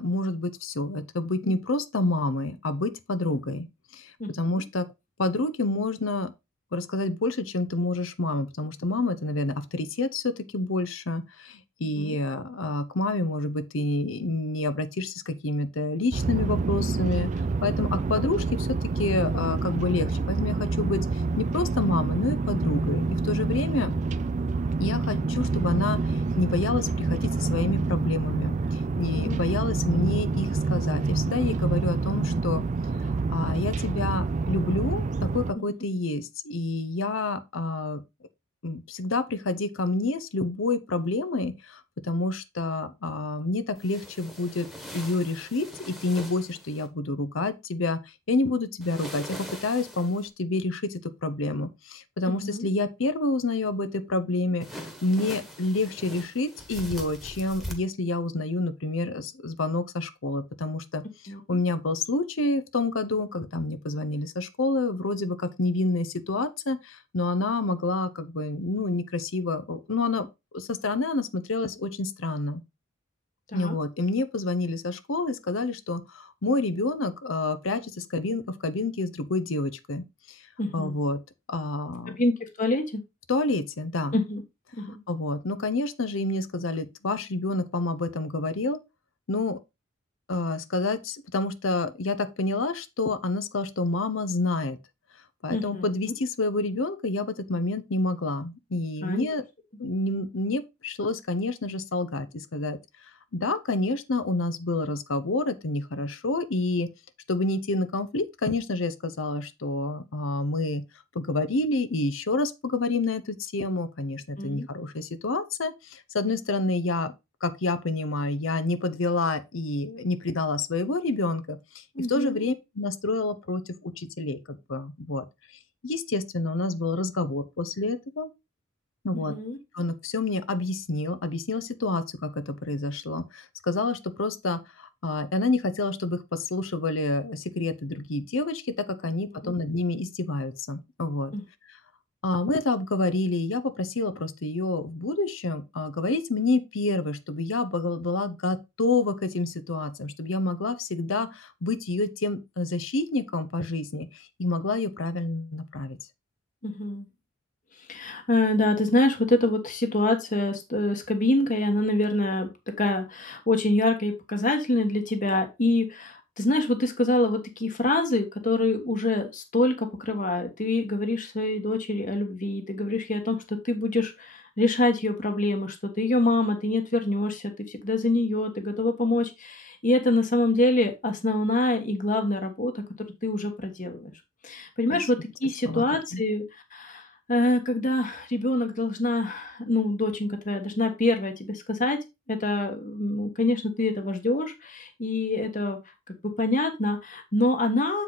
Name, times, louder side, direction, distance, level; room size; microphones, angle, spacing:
voice 1, 0.0-3.7 3.9-4.9 5.2-6.3 6.7-17.3 17.6-24.0 24.8-32.6 33.0-38.0 38.6-44.7 44.9-48.0 48.3-54.6 55.0-61.0 61.5-70.3 70.5-72.6 73.5-80.4 80.7-81.2 81.5-82.3 83.3-84.1 85.1-88.8 89.3-89.6 90.3-94.8 95.4-99.4 99.8-102.8 103.3-106.9 107.3-110.8 111.1-117.1 117.4-125.2 125.8-128.3 129.0-129.3 129.7-141.3 142.2-156.0 184.9-185.0 185.6-185.8 186.1-186.2, left 2 dB, 80° left, 0.8 m, -28 dB
voice 2, 4.2-4.6 12.0-12.2 29.2-29.4 52.4-52.7 61.3-61.6 73.5-73.7 80.6-81.0 82.1-83.0 84.1-84.4 84.8-85.0 95.5-95.9 99.0-99.2 114.4-114.7 121.9-122.4 129.1-129.6 139.4-139.5 141.3-141.4 156.6-157.1 157.9-184.1 184.4-186.4 186.7-192.0 192.3-195.8 196.2-198.0, left 2 dB, 40° left, 1.3 m, -26 dB
sound 1, 16.1-35.5, right 3 dB, 40° right, 0.4 m, -27 dB
sound 2, 43.8-46.9 48.8-50.3 54.6-57.7, equal, ahead, 1.3 m, -41 dB
7.6 x 4.6 x 3.9 m
head